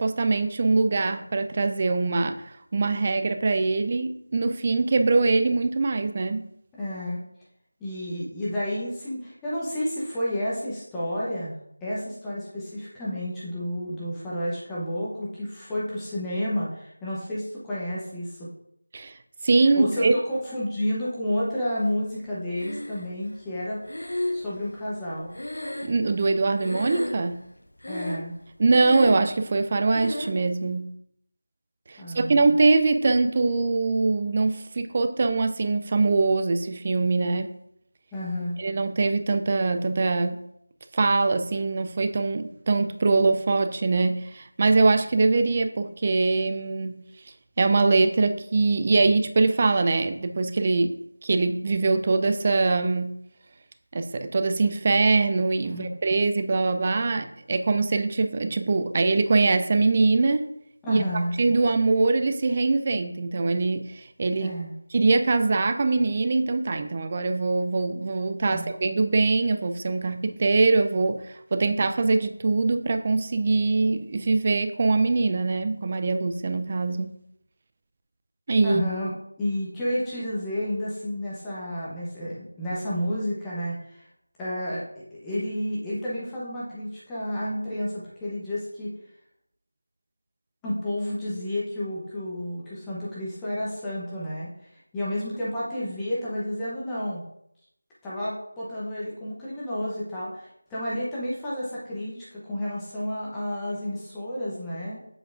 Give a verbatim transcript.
supostamente um lugar para trazer uma, uma regra para ele, no fim quebrou ele muito mais, né? É, e, e daí, sim, eu não sei se foi essa história, essa história especificamente do, do Faroeste Caboclo que foi pro cinema. Eu não sei se tu conhece isso. Ou Sim, se eu tô confundindo com outra música deles também, que era sobre um casal. e- do Eduardo e Mônica? É. Não, eu acho que foi o Faroeste mesmo. Só que não Ah, teve tanto, não ficou tão assim famoso esse filme, né? aham. Ele não teve tanta, tanta fala, assim, não foi tão, tanto pro holofote, né? Mas eu acho que deveria, porque hum, é uma letra que. E aí, tipo, ele fala, né? Depois que ele, que ele viveu toda essa, essa, todo esse inferno e vai Uhum. preso e blá blá blá, é como se ele tivesse. Tipo, aí ele conhece a menina e a Aham. partir do amor ele se reinventa. Então ele, ele É. queria casar com a menina, então tá, então agora eu vou, vou, vou voltar a ser alguém do bem, eu vou ser um carpinteiro, eu vou, vou tentar fazer de tudo para conseguir viver com a menina, né? Com a Maria Lúcia, no caso. E Aham. E que eu ia te dizer ainda assim nessa, nessa, nessa música, né? ah, ele, ele também faz uma crítica à imprensa, porque ele diz que o povo dizia que o, que o, que o Santo Cristo era santo, né? E ao mesmo tempo a T V estava dizendo não, que estava botando ele como criminoso e tal. Então ali ele também faz essa crítica com relação a- às emissoras, né?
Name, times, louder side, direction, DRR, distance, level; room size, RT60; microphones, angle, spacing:
voice 1, 0.0-2.4 2.7-6.4 18.9-19.1 19.4-20.1 25.8-27.4 28.6-30.9 31.9-37.5 38.6-40.4 40.9-47.0 47.6-51.0 51.2-53.1 53.9-60.5 60.9-64.6 64.9-71.2 71.5-77.1 78.5-78.8, right 3 dB, 25° right, 9 dB, 0.3 m, -23 dB
voice 2, 6.7-7.2 7.8-11.5 11.8-18.5 19.8-23.8 24.3-25.3 27.9-28.3 32.0-32.4 38.1-38.6 55.6-55.9 60.8-61.4 64.4-64.7 68.4-68.7 78.6-84.0 84.4-88.9 90.6-94.5 94.9-97.2 98.0-105.0, left 1 dB, 5° left, -9 dB, 0.8 m, -31 dB
Breathing, 22.6-23.3 23.9-26.3 26.6-27.4 27.8-28.4 28.7-29.3 29.9-30.4, left 1 dB, 75° left, 0.7 m, -33 dB
7.1 x 5.8 x 2.5 m, 0.74 s
figure-of-eight pair, 175°, 0 cm